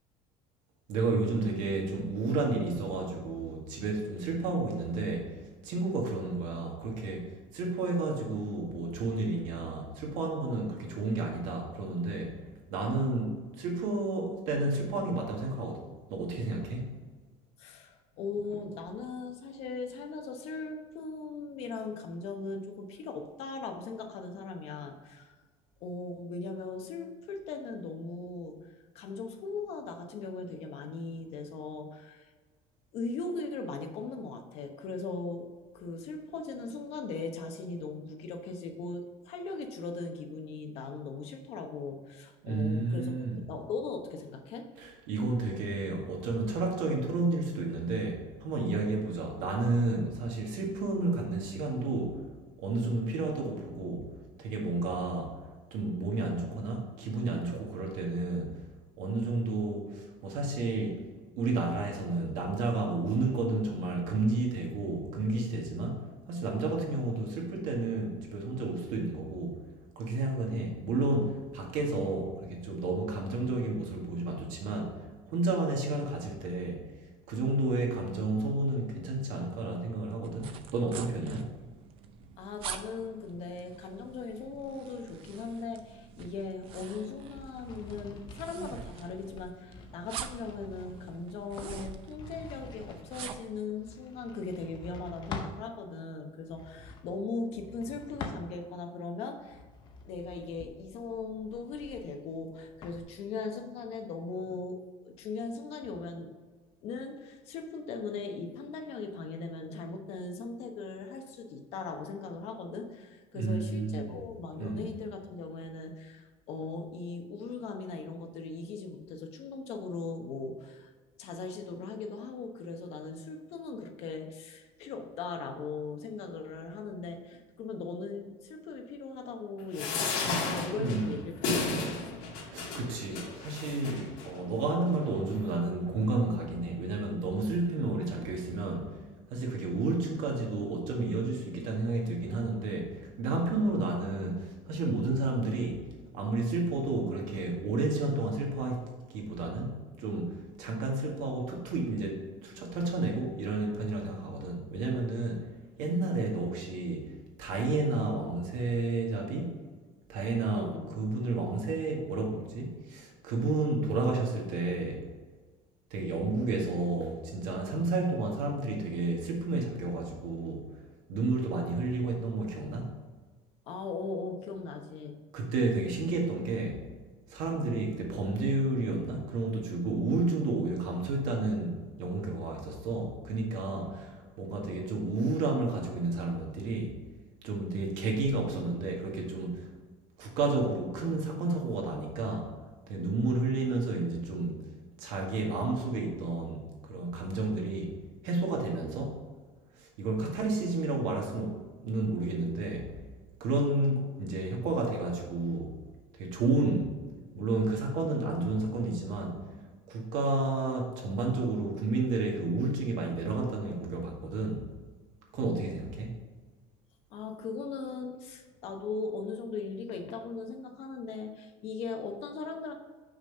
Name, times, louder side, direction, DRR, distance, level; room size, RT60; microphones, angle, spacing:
voice 1, 0.9-7.3 7.5-12.4 12.7-17.0 42.4-43.4 44.8-52.2 52.6-54.1 54.4-55.3 55.7-58.5 59.0-61.0 61.4-69.6 70.0-74.9 75.3-76.8 77.3-81.4 113.3-114.0 114.6-114.8 130.8-131.1 132.5-139.0 139.3-145.8 146.1-148.9 149.1-155.4 155.8-159.6 160.1-160.7 161.0-165.1 165.9-170.8 171.1-172.9 175.3-176.9 177.3-187.0 187.4-189.7 190.2-192.5 192.9-194.6 195.0-198.0 198.2-199.2 199.8-201.6 201.8-202.9 203.4-205.8 206.2-207.0 207.3-209.4 209.9-214.7 215.3-216.1, right 2 dB, 70° right, 0 dB, 1.9 m, -31 dB
voice 2, 17.6-25.3 25.8-32.3 32.9-35.5 35.7-44.7 82.4-99.6 100.0-106.3 106.8-120.9 121.2-132.2 160.5-160.9 173.7-175.2 217.1-222.7, left 4 dB, 50° left, 4 dB, 1.0 m, -39 dB
sound 1, 80.2-93.6, right 8 dB, 45° right, 0.6 m, -46 dB
sound 2, 87.3-95.6 96.4-98.9 99.4-103.0, left 4 dB, 35° left, 0.7 m, -46 dB
sound 3, 129.7-134.3 134.9-135.0 135.3-135.4, left 3 dB, 80° left, 1.8 m, -33 dB
6.0 x 5.3 x 5.4 m, 1.4 s
cardioid pair, 180°, 13 cm